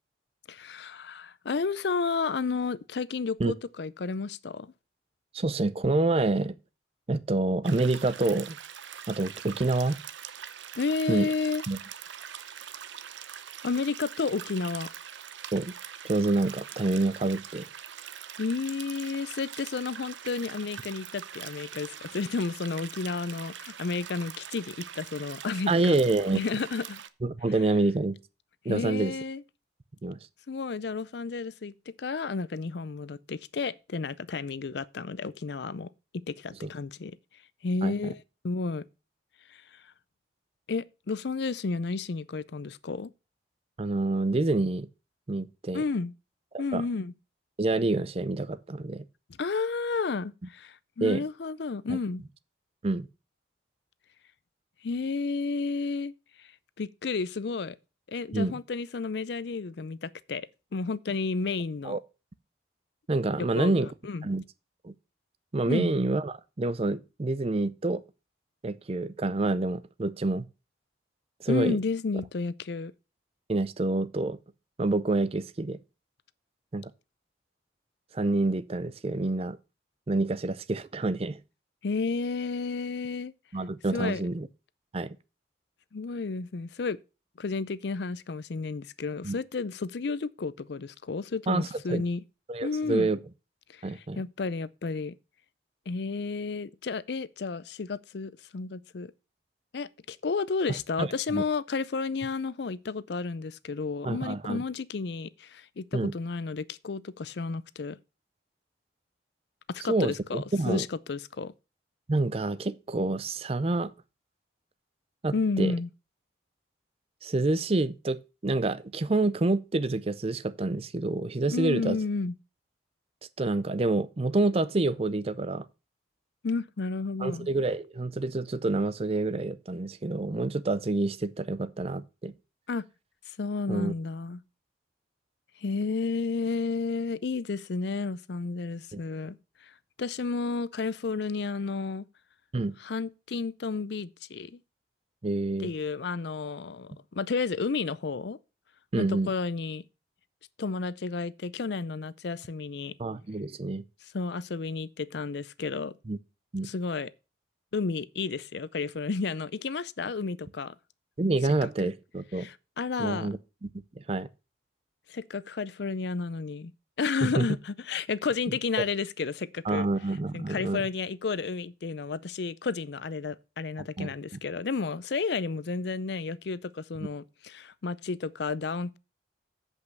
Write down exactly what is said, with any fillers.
あやむさんは、あの、最近旅行うん。とか行かれました？そうですね。この前、えっと、アメリカと、あと沖縄に、えー、アメリカと沖縄。そうちょうどなんかタイミングが被って、えー、それってその本当にアメリカに行ったっていうアメリカですか？それともその沖縄のアメリカの基地に行ったそのアメあ、いリカ？ やいやいや、本当にアメリカです。ロサンゼルスへえ、行きましすごい。じゃあロサンゼルス行ってから、なんか日本戻ってきて、で、なんかタイミングがあったので沖縄も行ってきたた。ってそうそう。感じ。へえ、はいはい。すごい。え、ロサンゼルスには何しに行かれたんですか？あの、ディズニーに行って、うん。うなんか、んうん。メジャーリーグの試合見たかったので、ああ、なるで、ほど。うはい。ん。うん。へえ、びっくり、すごい。え、じゃあ本うん。当にそのメジャーリーグが見たくて、もう本当にメインのなんか、まあ何人か旅行が。うん。あるんですけど、まあメうん。インは、でもそのディズニーと野球かな。まあでも、どっちも、すうん、ごいディズニーと野球。きな人と、まあ、僕は野球好きで、なんかさんにんで行ったんですけど、みんな何かしら好きだったので、へえ、まあどっちもすごい、楽しんで、はい。すごいですね。すごい個人的な話かもしれないんですけど、うん。それって卒業旅行とかですか？それともあ、普そうそう。通に。それうを卒業ん。よく。はいはい。やっぱり、やっぱり。えー、じゃあ、え、じゃあしがつ、さんがつ。え、気候はどうでした？はい私はいもカリフォルニアの方行ったことあるんですけど、あはいんまりこはいはい。の時期に行ったことうん。ないので気候とか知らなくて。暑かったそうですね。ですか？でも、涼しかったですか？なんか結構差があうって、んうん。涼しいと、なんか基本曇ってる時は涼しかったんですけど、日差うんし出ると暑い。うんちょっとなんか、でも、もともと暑い予報でいたから、うん。うん、なるほ半ど。袖ぐらい、半袖とちょっと長袖ぐらいだったんですけど、もうちょっと厚着してったらよかったなってあ、そうな思んだ。へえ、いいですね、ロサンゼルって。ス。私もカリフォルニアのうん。ハンティントンビーチえー、っていう、あの、まあ、とりあえず海の方のとこうんうん。ろに友達がいて、去年の夏休みにあ、いいですね。そう遊びに行ってたんですけど、うん。うん。すごい海いいですよ、カリフォルニアの。行きました海とか？海行かせっかく。なかったです。そうそう。あら、もう本当にはい。せっかくカリフォルニアなのに。いや個人的なあれですけど、せっかあくカリフォルあ、ニアイコール海っていうのは私個人のあれだ、あれなだけなんですけど、でもそれ以外にも全然ね、野球とかその街とかダウン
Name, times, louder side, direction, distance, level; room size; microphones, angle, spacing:
voice 1, 0.5-4.7 10.7-11.6 13.6-14.9 18.4-25.9 26.3-27.0 28.7-29.4 30.5-37.2 37.6-38.2 38.4-38.9 39.5-39.8 40.7-43.1 45.7-46.1 46.6-47.1 49.4-52.2 54.8-56.1 56.4-56.5 56.8-57.8 58.1-60.5 60.7-62.0 63.3-64.3 65.7-65.9 71.5-72.9 81.8-83.3 83.9-84.2 85.9-87.0 87.4-92.2 92.6-93.1 93.7-93.9 94.2-95.1 95.9-99.1 99.7-108.0 109.7-111.5 115.3-115.9 121.5-122.3 126.4-127.5 132.7-132.8 133.3-134.4 135.6-139.4 139.6-142.1 142.8-144.6 145.6-148.4 149.0-149.8 150.6-152.9 154.1-155.9 156.6-157.1 157.7-160.8 161.8-161.9 162.4-163.3 165.1-166.7 167.0-169.9 170.3-179.0, left 4 dB, 65° left, 0.5 m, -32 dB
voice 2, 5.3-6.6 7.1-8.6 9.1-10.0 11.1-11.3 11.7-11.8 15.5-15.7 16.0-17.7 25.7-26.4 27.2-28.2 28.6-29.1 30.0-30.2 36.6-36.7 37.8-38.1 43.8-44.9 45.3-45.8 46.5-46.8 47.6-49.0 51.0-51.2 51.9-52.0 52.8-53.1 58.3-58.5 61.8-62.0 63.1-63.9 64.2-64.4 64.8-64.9 65.5-68.0 68.6-70.5 71.4-71.8 73.5-74.4 74.8-75.8 76.7-76.9 78.1-79.6 80.1-81.4 83.5-84.5 84.9-85.2 89.2-89.4 91.5-92.0 92.5-93.2 93.8-94.2 100.7-101.4 104.0-104.6 105.9-106.1 109.9-110.9 112.1-113.9 115.2-115.7 117.2-122.0 123.4-125.7 127.2-132.3 133.7-133.9 138.9-139.0 142.5-142.8 145.2-145.7 148.9-149.3 153.0-153.8 156.1-156.2 156.5-156.7 161.2-162.5 163.0-163.7 164.0-164.3 167.2-167.5 169.6-170.8 174.0-174.1, right 2 dB, 30° right, 0.5 m, -27 dB
sound 1, 7.6-27.1, right 9 dB, 80° right, 0.7 m, -43 dB
8.3 x 5.4 x 6.7 m
head